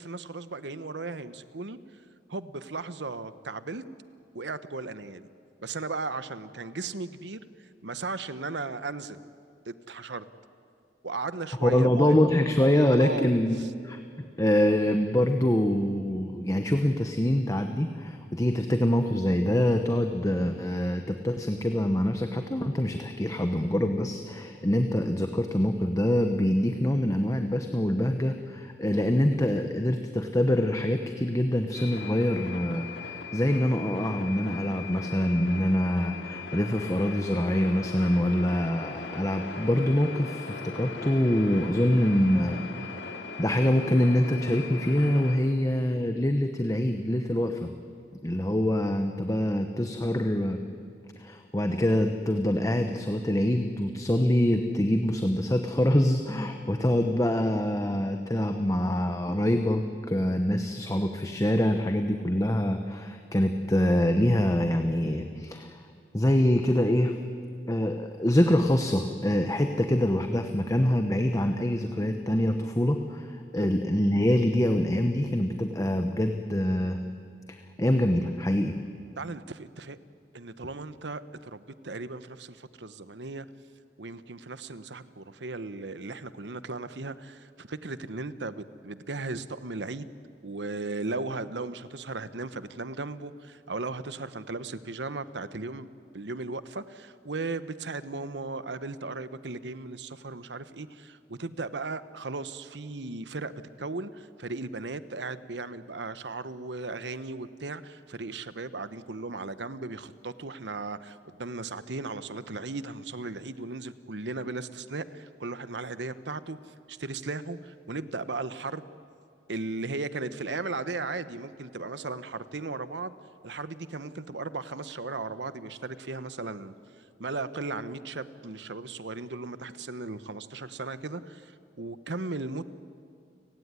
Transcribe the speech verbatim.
الناس خلاص بقى جايين ورايا هيمسكوني، هوب في لحظه كعبلت وقعت جوه الانيال. بس انا بقى عشان كان جسمي كبير ما سعش ان انا انزل، اتحشرت وقعدنا شويه. هو الموضوع مضحك شويه ولكن آه برضو يعني شوف انت السنين تعدي وتيجي تفتكر موقف زي ده تقعد آه تبتسم كده مع نفسك، حتى لو انت مش هتحكيه لحد، مجرد بس ان انت اتذكرت الموقف ده بيديك نوع من انواع البسمه والبهجه، آه لان انت قدرت تختبر حاجات كتير جدا في سن صغير، آه زي ان انا اقع وان انا العب مثلا، ان انا الف في اراضي زراعيه مثلا، ولا العب. برضو موقف افتكرته اظن ان ده حاجه ممكن ان انت تشاركني فيها، وهي ليله العيد، ليله الوقفه، اللي هو انت بقى تسهر وبعد كده تفضل قاعد لصلاه العيد وتصلي، تجيب مسدسات خرز وتقعد بقى تلعب مع قرايبك، الناس صحابك في الشارع. الحاجات دي كلها كانت ليها يعني زي كده ايه آه ذكرى خاصة، آه حتة كده لوحدها في مكانها بعيد عن أي ذكريات تانية طفولة. ال- الليالي دي أو الأيام دي كانت بتبقى بجد آه أيام جميلة حقيقي. تعالى نتفق اتفاق ان طالما انت اتربيت تقريبا في نفس الفتره الزمنيه ويمكن في نفس المساحه الجغرافيه اللي اللي احنا كلنا طلعنا فيها، ففكره ان انت بت- بتجهز طقم العيد، ولو ه- لو مش هتسهر هتنام فبتنام جنبه، او لو هتسهر فانت لابس البيجامه بتاعت اليوم اليوم الوقفه، وبتساعد ماما، قابلت قرايبك اللي جايين من السفر مش عارف ايه، وتبدا بقى خلاص في فرق بتتكون. فريق البنات قاعد بيعمل بقى شعره واغاني وبتاع، فريق الشباب قاعدين كلهم على جنب بيخططوا، احنا قدامنا ساعتين على صلاة العيد، هنصلي العيد وننزل كلنا بلا استثناء، كل واحد معاه الهدية بتاعته، يشتري سلاحه، ونبدأ بقى الحرب اللي هي كانت في الأيام العادية عادي ممكن تبقى مثلا حارتين ورا بعض. الحرب دي كان ممكن تبقى أربع خمس شوارع ورا بعض بيشترك فيها مثلا ما لا يقل عن مية شاب من الشباب الصغيرين دول اللي هم تحت سن ال خمستاشر سنة كده، وكم الموت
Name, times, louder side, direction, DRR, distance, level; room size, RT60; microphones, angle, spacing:
voice 1, 0.0-1.8 2.3-3.8 4.3-5.2 5.6-9.2 9.7-10.2 11.0-12.2 13.0-13.3 13.6-13.7 45.4-45.5 73.5-73.7 79.2-80.0 80.3-83.5 84.0-90.1 90.4-118.9 119.5-123.1 123.4-126.7 127.2-132.6, right 3 dB, 80° right, 13 dB, 1.0 m, -36 dB
voice 2, 11.6-13.6 13.8-14.0 14.4-47.7 48.2-50.6 51.2-65.8 66.1-67.1 67.7-77.0 77.8-78.7, left 1 dB, 20° left, 6 dB, 1.1 m, -25 dB
sound 1, 31.7-45.4, left 4 dB, 80° left, 3.1 m, -39 dB
30.0 x 18.0 x 9.8 m, 2.3 s
head